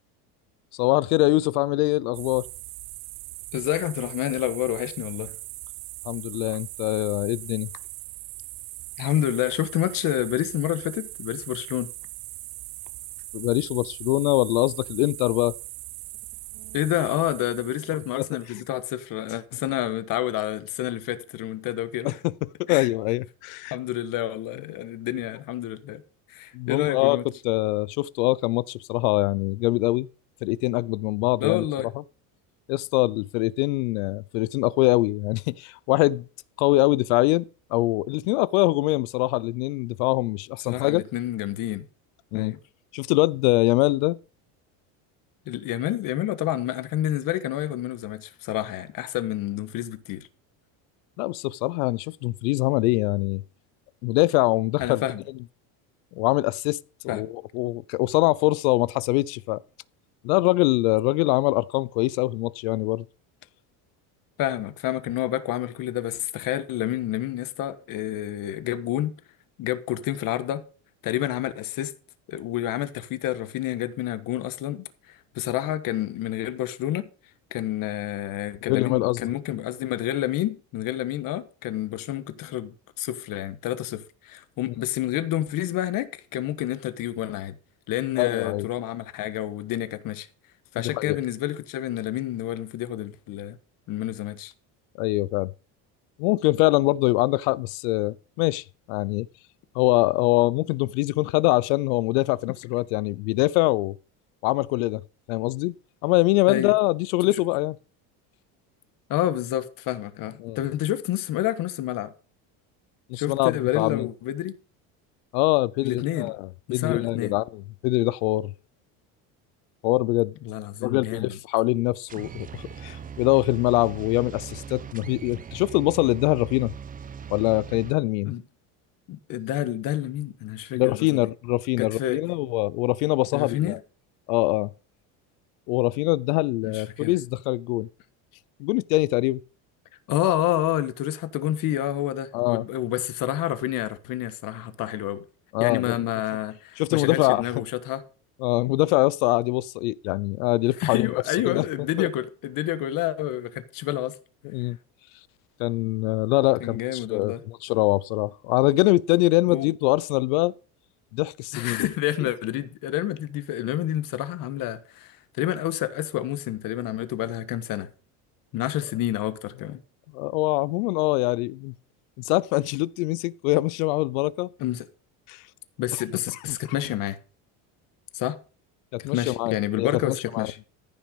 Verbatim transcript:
صباح الخير يا يوسف، عامل ايه؟ إيه الاخبار؟ ازيك يا عبد الرحمن؟ ايه الاخبار؟ وحشني والله. الحمد لله. انت ايه الدنيا؟ الحمد لله. شفت ماتش باريس المره اللي فاتت؟ باريس برشلونه. باريس وبرشلونة ولا قصدك الانتر بقى؟ ايه ده؟ اه ده ده باريس لعبت مع ارسنال كسبتها واحد صفر، بس انا متعود على السنه اللي فاتت الريمونتادا وكده. ايوه ايوه. الحمد لله والله، يعني الدنيا الحمد لله. ايه المهم رايك في اه كنت الماتش؟ آه، شفته. اه كان ماتش بصراحة يعني جامد قوي. فرقتين اجمد من بعض لا يعني والله. بصراحة. يا اسطى الفرقتين آه، فرقتين اقوياء قوي يعني. واحد قوي قوي دفاعيا، او الاثنين اقوياء هجوميا بصراحة. الاثنين دفاعهم مش احسن بصراحه حاجة. الاتنين جامدين. مم. ايوه. شفت الواد آه، يامال ده؟ ال- يامال يامال هو طبعا، ما انا كان بالنسبه لي كان هو ياخد منه في ذا ماتش بصراحه، يعني احسن من دومفريز بكتير. لا بس بصراحة يعني شفت دومفريز عمل ايه يعني. مدافع انا ومدخل فاهم. جولين وعامل اسيست فاهم. و... و... وصنع فرصه وما اتحسبتش. ف لا، الراجل الراجل عمل ارقام كويسه قوي في الماتش يعني برضه. فاهمك فاهمك ان هو باك وعمل كل ده، بس تخيل لامين لامين يا اسطى، آه، جاب جون، جاب كورتين في العارضه، تقريبا عمل اسيست وعمل تفويته رافينيا جت منها الجون اصلا. بصراحه كان من غير برشلونه، كان آه، كان غير يامال لامين كان قصدي. ممكن، قصدي من غير لامين من غير لامين اه كان برشلونه ممكن تخرج صفر، يعني ثلاثة صفر. هم- مم. بس من غير دومفريز بقى هناك كان ممكن انتر تجيب جون عادي، لان ايوه آه، ايوه. ترام عمل حاجه والدنيا كانت ماشيه. دي فعشان كده حقيقه. بالنسبه لي كنت شايف ان لامين هو اللي المفروض ياخد المان اوف ذا ماتش. ايوه فعلا. ممكن فعلا برضه يبقى عندك حق، بس آه، ماشي يعني. هو هو ممكن دومفريز يكون خدها عشان هو مدافع في نفس الوقت، يعني بيدافع و... وعمل كل ده. فاهم قصدي؟ اما يمين يامال ايوه. ده دي شغلته بقى يعني. اه بالظبط فاهمك. اه طب مم. انت شفت نص الملعب في نص الملعب؟ نص شفت ملعب بتاع باريلا مين؟ وبدري؟ اه بيدري ده. الاثنين بيدري بيصنعوا ده يا الاثنين. جدعان، بيدري ده حوار. حوار بجد. والله العظيم الراجل بيلف جامد. حوالين نفسه ويدوخ الملعب ويعمل اسيستات. ما في انت شفت البصل اللي اداها لرافينا؟ ولا كان اداها لمين؟ ده ده اللي مين؟ انا مش فاكر البصل لرافينا. دي. رافينا كانت رافينا في و... ورافينا بصاها ل... رافينيا. اه اه. ورافينا اداها مش لتوريس، فاكرها. دخل الجون. الجون التاني تقريبا. اه اه اه اللي توريس حط جون فيه، اه هو ده. اه وبس بصراحة رافينيا رافينيا الصراحة حطها حلو قوي. يعني اه. ما ما شفت ما شغلش المدافع؟ دماغه وشاطها. اه المدافع يا اسطى قاعد يبص إيه يعني، قاعد يلف حوالين ايوه نفسه ايوه، كده. الدنيا كل الدنيا كلها ما خدتش بالها اصلا. مم. كان لا لا، كان كان ماتش جامد كان والله. ماتش روعه بصراحه. على الجانب التاني ريال مدريد وارسنال بقى، ضحك السنين. ريال مدريد ريال مدريد دي ريال مدريد بصراحة عاملة تقريبا أوسع أسوأ موسم تقريبا عملته بقالها كام سنة، من عشر سنين أو أكتر كمان. هو عموما اه يعني من ساعة ما انشيلوتي مسك وهي ماشية معاه بالبركة. أمس- بس بس بس كانت ماشية معاه، صح؟ كانت كانت ماشية ماشية معاه، يعني هي كانت بالبركة، بس ماشية كانت معاه. ماشية.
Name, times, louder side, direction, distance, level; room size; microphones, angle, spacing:
voice 1, 0.8-2.5 6.1-7.7 13.3-15.5 18.2-18.3 22.0-22.1 22.4-23.8 26.5-27.2 27.4-30.1 30.4-31.6 32.7-36.2 36.6-37.4 37.7-41.0 42.3-42.5 42.9-44.2 51.2-53.4 54.0-55.0 56.1-56.8 57.0-59.6 60.2-63.0 78.7-79.2 88.2-88.7 90.8-91.2 95.0-95.5 96.2-99.3 99.7-104.0 104.4-105.0 105.3-105.7 106.0-107.8 110.4-110.6 113.1-114.1 115.3-118.5 119.8-120.3 120.8-126.7 127.3-128.3 130.7-133.8 134.3-134.7 135.7-137.9 138.6-139.4 142.3-142.6 145.5-146.1 146.8-147.4 148.4-151.1 151.5-151.6 152.0-152.1 154.4-154.8 155.6-157.3 157.6-160.5 161.1-161.8 170.1-171.7 172.2-174.5 175.3-175.4 176.5-176.6 178.9-179.9 180.3-180.5, left 21 dB, 85° left, 0.6 m, -23 dB
sound 1, 2.1-18.8, right 21 dB, 60° right, 0.6 m, -40 dB
voice 2, 3.5-5.3 9.0-11.9 16.7-22.2 22.7-22.9 23.7-26.0 26.3-27.2 31.4-31.9 40.7-41.9 42.3-42.6 45.5-50.3 54.8-55.2 57.1-57.3 64.4-69.1 69.6-70.6 71.0-71.9 72.3-77.1 77.5-87.5 87.9-90.3 90.7-93.6 93.9-94.5 106.5-106.7 109.1-112.1 113.1-114.6 115.8-116.3 116.7-117.4 120.4-121.4 128.3-128.4 129.1-131.2 131.8-132.2 133.3-133.8 136.7-137.1 140.1-145.2 145.6-148.0 150.8-154.1 156.6-157.4 159.5-159.7 161.5-167.9 168.5-169.8 174.6-174.9 175.8-177.2 178.1-178.4 179.0-180.6, left 13 dB, 55° left, 1.4 m, -29 dB
sound 2, 122.1-127.9, right 7 dB, 20° right, 0.7 m, -40 dB
14.5 x 6.1 x 5.2 m
supercardioid pair, 120°, 40 cm